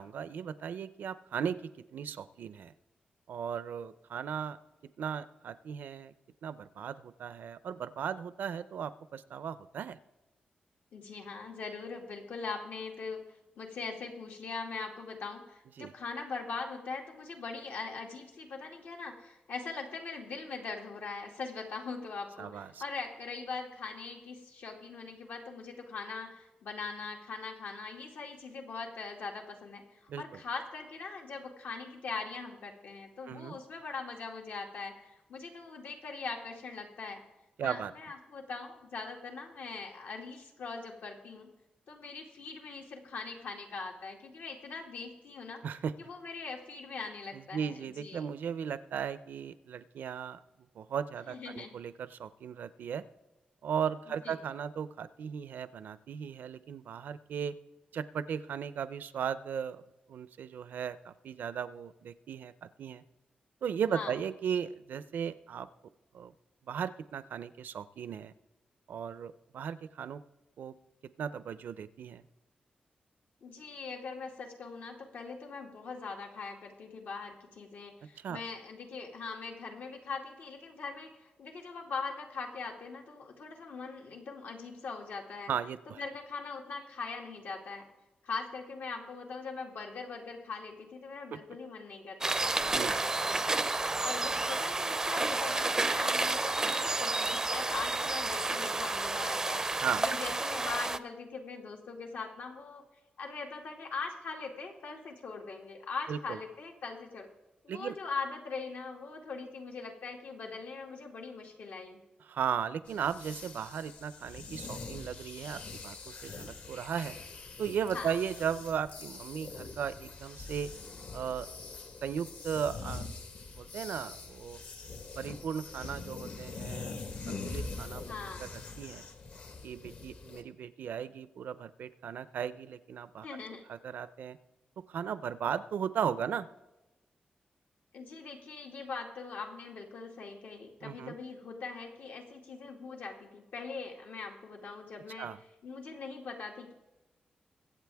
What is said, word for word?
चाहूँगा, ये बताइए कि आप खाने की कितनी शौकीन हैं? और खाना कितना खाती हैं? कितना बर्बाद होता है? और बर्बाद होता है तो आपको पछतावा होता है? जी हाँ, ज़रूर, बिल्कुल आपने तो मुझसे ऐसे पूछ लिया मैं आपको बताऊँ, जब जी। खाना बर्बाद होता है तो मुझे बड़ी अ, अजीब-सी पता नहीं क्या ना, ऐसा लगता है मेरे दिल में दर्द हो रहा है, सच बताऊँ तो आपको। शाबाश! और रही बात खाने की शौकीन होने की बात तो मुझे तो खाना बनाना, खाना खाना ये सारी चीज़ें बहुत ज़्यादा पसंद हैं। और बिल्कुल। ख़ास करके ना जब खाने की तैयारियाँ हम करते हैं, तो हुँ, वो हुँ। उसमें बड़ा मज़ा मुझे आता है। मुझे तो वो देखकर ही आकर्षण लगता है। क्या हाँ, बात मैं है! आपको बताऊँ ज़्यादातर ना मैं अ, रील स्क्रॉल जब करती हूँ, तो मेरी फ़ीड में ही सिर्फ़ खाने-खाने का आता है क्योंकि मैं इतना देखती हूँ ना, कि वो मेरे फ़ीड में आने लगता जी, है। जी। देखिए, जी। मुझे भी लगता है कि लड़कियाँ बहुत ज़्यादा खाने को लेकर शौकीन रहती है और घर का जी। खाना तो खाती ही है, बनाती ही है, लेकिन बाहर के चटपटे खाने का भी स्वाद उनसे जो है काफ़ी ज़्यादा वो देखती हैं, खाती हैं। तो ये बताइए हाँ। कि जैसे आप अ, बाहर कितना खाने के शौकीन हैं और बाहर के खानों को कितना तवज्जो देती हैं? जी, अगर मैं सच कहूँ ना तो पहले तो मैं बहुत ज़्यादा खाया करती थी बाहर की चीज़ें। अच्छा। मैं देखिए हाँ, मैं घर में भी खाती थी लेकिन घर में देखिए जब आप बाहर का खा के आते हैं ना तो थोड़ा-सा मन एकदम अजीब-सा हो जाता है, हाँ, ये तो तो है। घर का खाना उतना खाया नहीं जाता है। ख़ास करके मैं आपको बताऊँ जब मैं बर्गर-वर्गर खा लेती थी तो मेरा बिल्कुल ही मन नहीं करता था बाहर का जी। खाने का। और पता नहीं क्या होता था कि खाने में तो मुझे चलता था कि यार आज तो मैं बिल्कुल नहीं खाऊँगी बाहर का। हाँ। लेकिन जैसे मैं बाहर निकलती थी अपने दोस्तों के साथ ना वो अ, रहता था कि आज खा लेते, कल से छोड़ देंगे, आज खा बिल्कुल। लेते, कल से छोड़ वो लेकिन जो आदत रही ना वो थोड़ी-सी मुझे लगता है कि बदलने में मुझे बड़ी मुश्किल आई। हाँ, लेकिन आप जैसे बाहर इतना खाने की शौकीन लग रही हैं, आपकी बातों से झलक तो रहा है। तो ये हाँ। बताइए जब आपकी मम्मी घर का एकदम से अ, संयुक्त अ, बोलते हैं ना वो परिपूर्ण खाना जो होते हैं, संतुलित खाना बनाकर हाँ। रखती हैं, कि बेटी मेरी बेटी आएगी, पूरा भरपेट खाना खाएगी लेकिन आप बाहर से खाकर आते हैं, तो खाना बर्बाद तो होता होगा ना? जी देखिए, ये बात तो आपने बिल्कुल सही कही। हुँ, हुँ। कभी-कभी होता है कि ऐसी चीज़ें हो जाती थी। पहले मैं आपको बताऊँ जब मैं अच्छा। मुझे नहीं पता थी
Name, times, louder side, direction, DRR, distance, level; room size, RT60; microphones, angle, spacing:
voice 1, 0.0-1.6 1.9-2.7 3.3-4.6 5.0-6.1 6.4-10.0 15.8-15.9 22.4-22.8 30.1-30.4 33.3-33.6 37.6-37.9 45.6-45.9 47.3-50.4 50.8-53.0 53.6-57.5 57.9-63.0 63.6-65.7 66.1-66.3 66.7-68.3 68.9-70.2 70.6-70.7 71.2-72.2 78.0-78.4 85.5-86.0 91.3-91.4 92.7-92.9 99.8-100.0 106.1-106.4 107.7-107.9 112.2-117.2 117.6-120.7 121.1-121.5 122.0-123.1 123.5-124.6 125.2-127.0 127.3-129.1 129.6-133.3 133.7-134.4 134.9-136.5 140.8-141.1 145.2-145.4, right 8 dB, 90° right, 15 dB, 0.6 m, -36 dB
voice 2, 10.9-13.2 13.6-37.2 37.6-41.5 41.9-45.6 46.0-48.3 51.3-51.7 54.2-54.4 63.9-64.1 73.4-85.5 86.0-87.8 88.2-93.6 94.0-102.8 103.2-107.3 107.6-112.0 117.9-118.1 128.0-128.5 133.2-133.6 137.9-145.3 145.6-146.7, left 4 dB, 85° left, 1 dB, 2.2 m, -41 dB
sound 1, 92.2-101.0, right 2 dB, 20° right, 0.4 m, -31 dB
sound 2, 112.9-130.4, left 3 dB, 60° left, 1.4 m, -44 dB
23.0 x 8.1 x 3.5 m, 1.0 s
wide cardioid pair, 155°, 3 cm